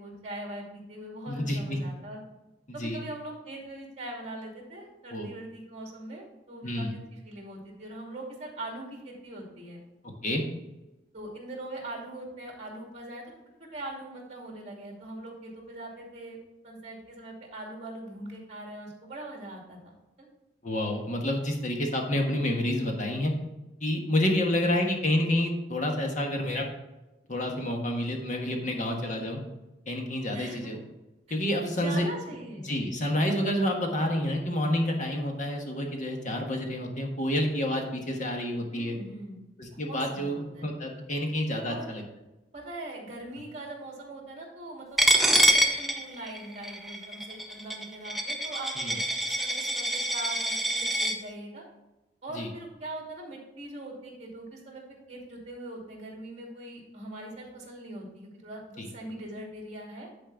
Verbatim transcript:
वो चाय-वाय पीते हुए बहुत जी, अच्छा मज़ा आता है और जी। कभी-कभी हम लोग खेत में भी चाय बना लेते थे, ओह! सर्दी-वर्दी के मौसम में, तो वो भी काफ़ी हुँ, अच्छी फीलिंग होती थी और हम लोगों के साथ आलू की खेती होती है। ओके। तो इन दिनों में आलू होते हैं, आलू उपज आए तो छोटे-छोटे आलू मतलब होने लगे हैं, तो हम लोग खेतों पे जाते थे, सनसेट के समय पे आलू-वालू भून के खा रहे हैं उसको, बड़ा मज़ा आता था। वॉव! मतलब जिस तरीके से आपने अपनी मेमोरीज़ बताई हैं, कि मुझे भी अब लग रहा है कि कहीं न कहीं थोड़ा-सा ऐसा अगर मेरा थोड़ा-सा मौका मिले तो मैं भी अपने गाँव चला जाऊँ, कहीं न कहीं ज़्यादा ही चीज़ें हो क्योंकि अब सनसेट जाना चाहिए। जी, सनराइज़ वगैरह जो आप बता रही हैं ना कि मॉर्निंग का टाइम होता है, सुबह के जो है चार बज रहे होते हैं, कोयल की आवाज़ पीछे से आ रही होती है, हुँ, हुँ। उसके बहुत बाद जो शांत होता है होता है तो कहीं न कहीं ज़्यादा और अच्छा लगता है। पता है गर्मी का जब मौसम होता है ना तो मतलब एकदम फुल मून लाइट टाइप में एकदम से चंदा निकल आती है तो आप हुँ, उस समय सुबह के चार बजे तक खेत जाइएगा और जी, फिर क्या होता है ना मिट्टी जो होती है खेतों की उस समय पे खेत जुते हुए होते हैं गर्मी में कोई हमारी साइड फसल नहीं होती क्योंकि थोड़ा मतलब जी, सेमी डेजर्ट एरिया है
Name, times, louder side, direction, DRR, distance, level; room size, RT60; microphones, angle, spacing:
voice 1, 0.0-2.2 2.7-9.8 11.1-13.2 13.7-16.4 16.6-20.3 30.3-30.8 31.3-31.4 31.7-32.7 38.7-39.4 39.7-40.7 41.6-41.9 42.5-51.6 52.2-60.1, right 1 dB, 40° right, 0 dB, 2.4 m, -41 dB
voice 2, 1.3-1.8 2.8-3.0 5.1-5.3 6.6-6.9 10.0-10.4 20.6-23.3 23.8-26.7 27.3-29.4 29.9-30.8 31.3-32.1 32.6-39.0 39.6-42.0 48.8-48.9 52.3-52.5 58.8-58.9, left 1 dB, 45° left, 2 dB, 1.5 m, -29 dB
Coin (dropping), 45.0-51.1, right 1 dB, ahead, 0.7 m, -26 dB
10.5 x 4.4 x 4.0 m, 1.0 s
head